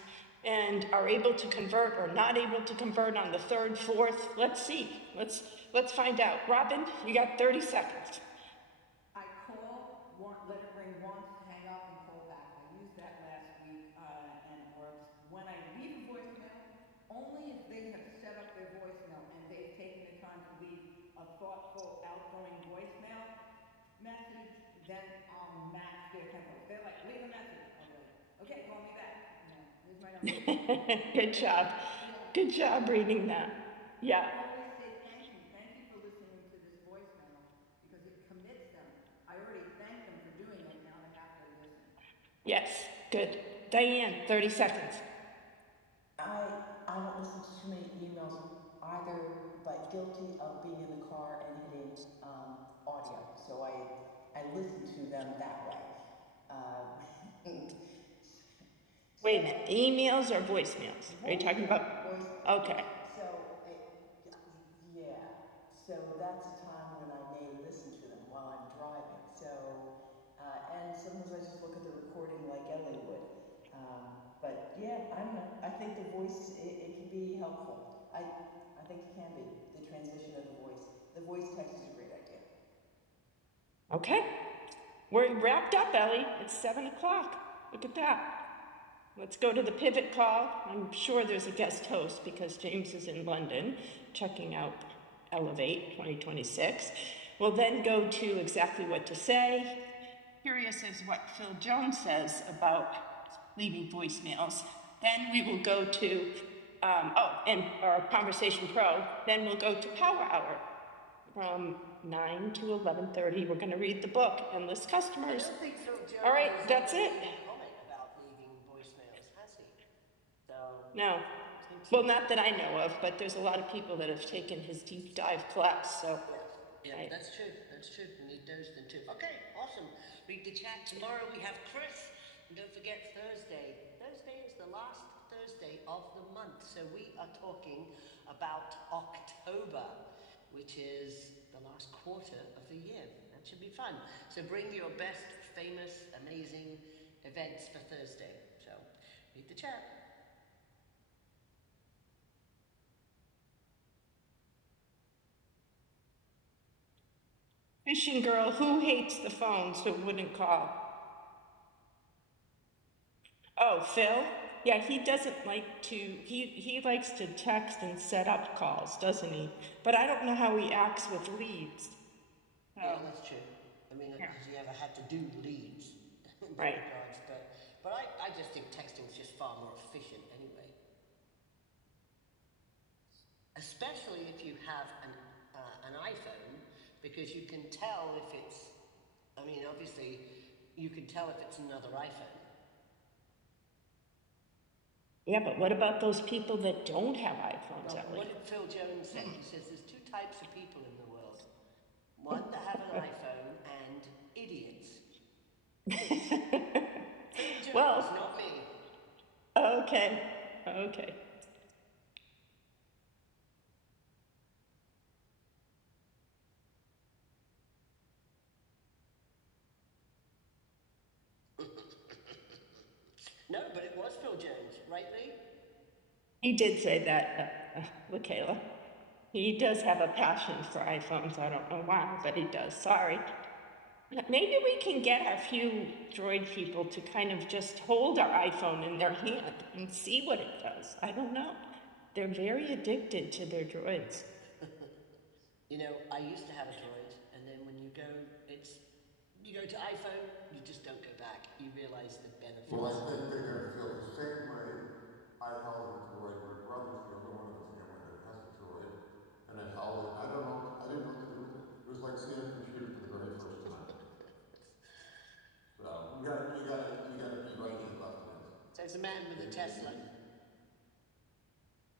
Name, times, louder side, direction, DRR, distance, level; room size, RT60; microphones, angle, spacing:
voice 1, 0.1-8.1 8.4-8.5 30.2-32.1 32.3-33.5 34.0-34.3 42.0-42.1 42.5-43.4 43.7-45.0 59.2-61.8 62.5-62.8 83.9-84.2 85.1-87.3 87.9-88.2 89.2-94.7 95.3-99.7 100.0-100.1 100.4-103.0 103.6-104.7 105.0-106.4 106.8-110.6 111.4-111.7 112.0-115.5 116.2-117.4 120.9-121.2 121.9-126.2 126.9-127.1 157.9-160.7 163.6-164.3 164.6-171.9 172.8-173.1 174.2-174.3 176.6-176.8 195.3-198.2 202.9-203.0 205.9-206.8 207.3-208.0 209.6-210.2 210.7-211.1 226.4-227.5 227.7-228.6 229.3-233.2 234.1-241.5 242.1-244.2, right 3 dB, 20° right, 8 dB, 0.4 m, -32 dB
voice 2, 9.1-16.6 17.1-20.8 21.2-23.3 24.0-28.1 28.4-30.9 31.2-31.4 32.0-32.4 32.6-32.7 33.1-33.6 34.1-37.4 37.8-39.0 39.2-41.9, left 2 dB, 65° left, -4 dB, 1.0 m, -50 dB
voice 3, 46.2-46.6 46.9-48.4 48.8-49.4 49.6-52.0 52.2-52.6 52.9-53.9 54.3-56.1 56.5-59.7 61.1-65.4 65.7-69.9 70.4-73.2 73.7-74.1 74.4-77.8 78.1-78.3 78.8-82.4, left 1 dB, 20° left, -2 dB, 1.2 m, -45 dB
voice 4, 115.3-119.7 120.5-120.9 121.5-122.0 125.1-125.2 126.3-126.5 126.8-149.9 172.8-173.5 173.9-176.0 176.2-180.7 183.1-183.2 183.5-185.2 185.5-188.7 189.4-192.4 197.8-201.4 202.2-205.0 207.3-208.7 221.6-225.3 244.4-244.9 245.7-248.8 249.3-252.8 263.6-263.8 264.2-264.3 264.6-265.5 268.7-270.1, right 5 dB, 60° right, 6 dB, 0.7 m, -45 dB
voice 5, 252.7-254.8 255.4-258.9 259.5-263.8 265.8-268.4 269.3-269.9, equal, 45° left, -4 dB, 1.8 m, -43 dB
9.1 x 5.6 x 4.5 m, 2.2 s
wide cardioid pair, 45°, 46 cm